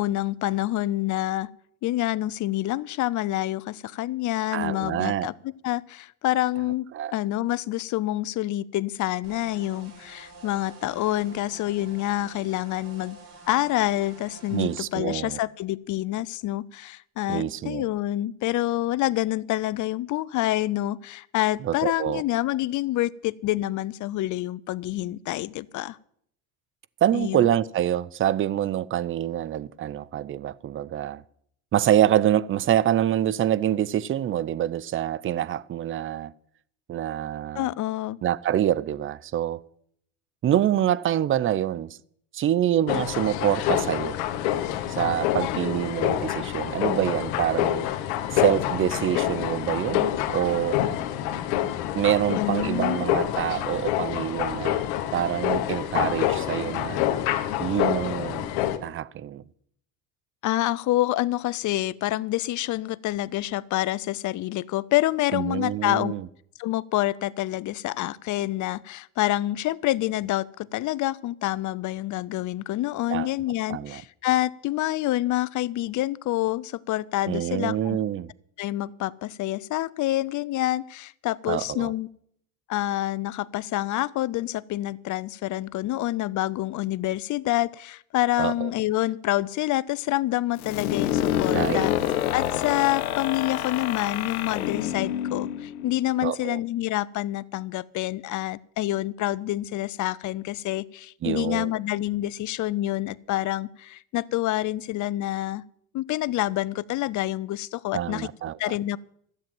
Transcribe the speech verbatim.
Unang panahon na, yun nga nung sinilang siya malayo ka sa kanya, nung mga bata Tama. pa siya, parang Tama. ano mas gusto mong sulitin sana yung mga taon kaso yun nga kailangan mag-aral tas nandito pala siya Mismo. sa Pilipinas 'no, at Mismo. ayun. Pero wala ganon talaga yung buhay 'no, at parang yun Totoo. nga magiging worth it din naman sa huli yung paghihintay 'di ba? Tanong ko lang Ayun. sa'yo, sabi mo nung kanina nag-ano ka 'di ba kumbaga, masaya ka dun masaya ka naman dun sa naging desisyon mo 'di ba dun sa tinahak mo na na Oo. na career 'di ba? So, nung mga time ba na yun, sino yung mga sumuporta sa'yo sa pagpili mo ng desisyon? Ano ba yan parang self decision mo ba yun o meron pang ibang mga tao o pamilya na parang nag-encourage sa'yo na yun ang tahaking mo? Ah, ako ano kasi parang desisyon ko talaga siya para sa sarili ko pero merong mga taong Hmm. sumuporta talaga sa akin na parang siyempre dina-doubt ko talaga kung tama ba yung gagawin ko noon Tama, ganyan. tama. At yung mga yun mga kaibigan ko suportado sila kung Hmm. ano ba yung magpapasaya sa'kin ganyan. Tapos Oo. nung, ah, nakapasa nga ako dun sa pinag-transferan ko noon na bagong unibersidad, parang Oo. ayun proud sila tas ramdam mo talaga yung suporta. Nice. At sa pamilya ko naman yung mother side ko, hindi naman sila Oo. nahirapan na tanggapin at ayun proud din sila sa'kin kasi hindi nga Yun. madaling desisyon yun at parang natuwa rin sila na pinaglaban ko talaga yung gusto ko at Tama, nakikita tama. rin na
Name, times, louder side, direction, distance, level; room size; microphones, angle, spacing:
voice 1, 0.0-1.5 1.8-5.3 5.6-6.9 7.1-13.2 13.5-26.0 27.1-27.5 37.5-38.2 52.4-53.1 60.4-66.2 66.6-78.0 78.6-82.1 82.7-91.9 92.3-105.6 105.9-108.3 108.6-109.0, left 15 dB, 45° left, 0.6 m, -27 dB
voice 2, 4.5-5.3 6.9-7.1 14.5-15.4 17.3-17.9 21.6-22.2 27.0-31.2 31.7-36.3 36.9-37.7 38.2-39.6 40.4-42.0 42.3-44.2 44.9-47.9 48.3-50.8 51.9-54.8 55.1-57.0 57.6-58.5 58.8-59.4 65.3-66.3 73.1-73.3 73.7-74.0 77.3-78.3 81.5-81.9 88.4-88.7 91.5-91.9 96.2-96.6 101.2-101.7 107.9-108.8, right 11 dB, 30° right, 0.5 m, -26 dB
sound 1, 9.2-14.8, right 3 dB, 60° right, 6.5 m, -48 dB
sound 2, 42.9-58.8, left 12 dB, 75° left, 1.4 m, -27 dB
sound 3, 90.6-96.3, left 12 dB, 90° left, 1.1 m, -27 dB
13.0 x 7.6 x 8.9 m
supercardioid pair, 95°, 43 cm